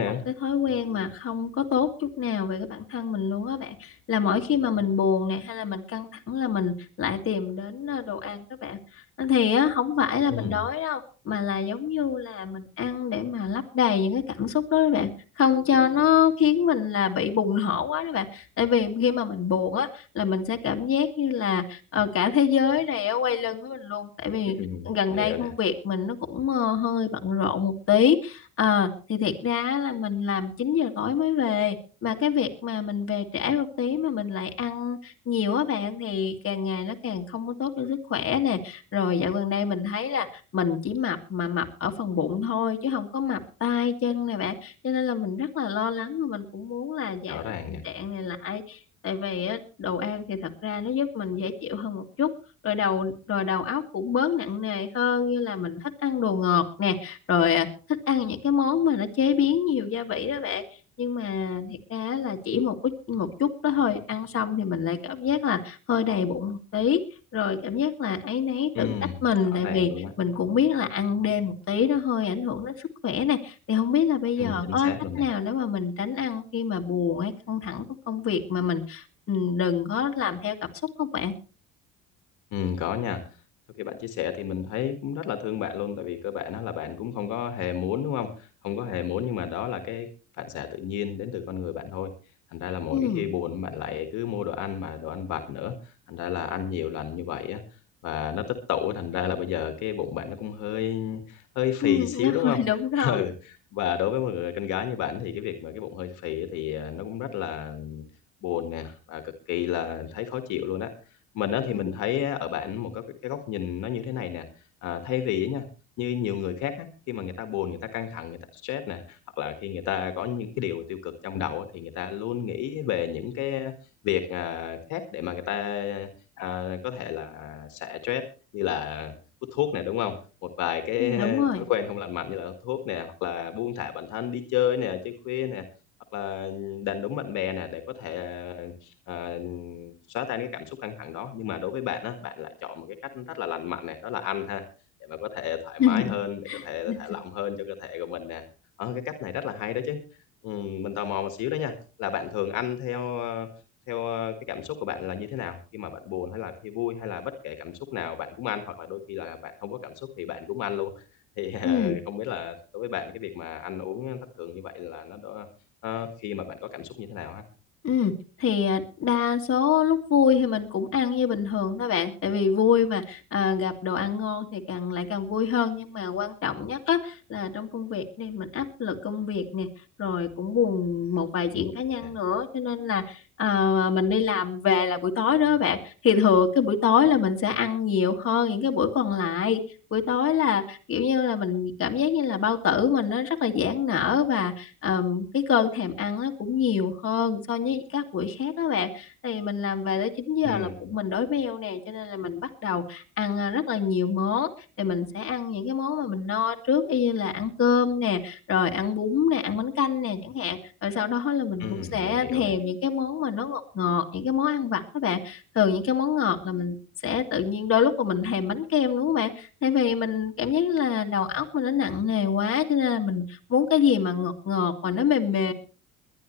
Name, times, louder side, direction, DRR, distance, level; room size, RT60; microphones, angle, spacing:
voice 1, 0.4-8.8 9.2-15.1 15.4-24.6 24.9-47.4 47.7-52.3 52.6-57.7 58.1-60.6 61.0-67.0 67.3-68.9 69.2-69.9 70.2-72.7 73.0-80.7 81.0-81.3 92.9-93.3 101.8-103.2 111.7-111.9 131.0-131.6 145.8-146.2 146.5-147.0 161.6-162.0 167.8-168.1 168.4-179.7 180.0-189.6 189.9-204.5 204.8-216.8 217.0-225.5, left 8 dB, 45° left, 3 dB, 2.1 m, -26 dB
voice 2, 10.3-10.7 24.5-25.5 47.3-47.8 68.7-69.2 69.5-70.1 74.4-75.3 82.5-83.2 83.8-90.1 90.4-92.1 92.5-97.6 98.0-102.6 103.0-108.0 108.4-110.9 111.3-115.6 116.0-123.7 124.0-126.1 126.4-128.3 128.5-129.1 129.4-130.2 130.4-135.6 136.1-144.6 145.0-148.5 148.8-150.0 150.4-151.7 152.0-153.5 153.9-161.0 161.4-165.5 165.8-167.4 181.5-182.1 200.4-200.8 211.6-212.5, left 10 dB, 70° left, 8 dB, 1.7 m, -31 dB
21.5 x 11.5 x 3.2 m, 0.35 s
supercardioid pair, 80°, 31 cm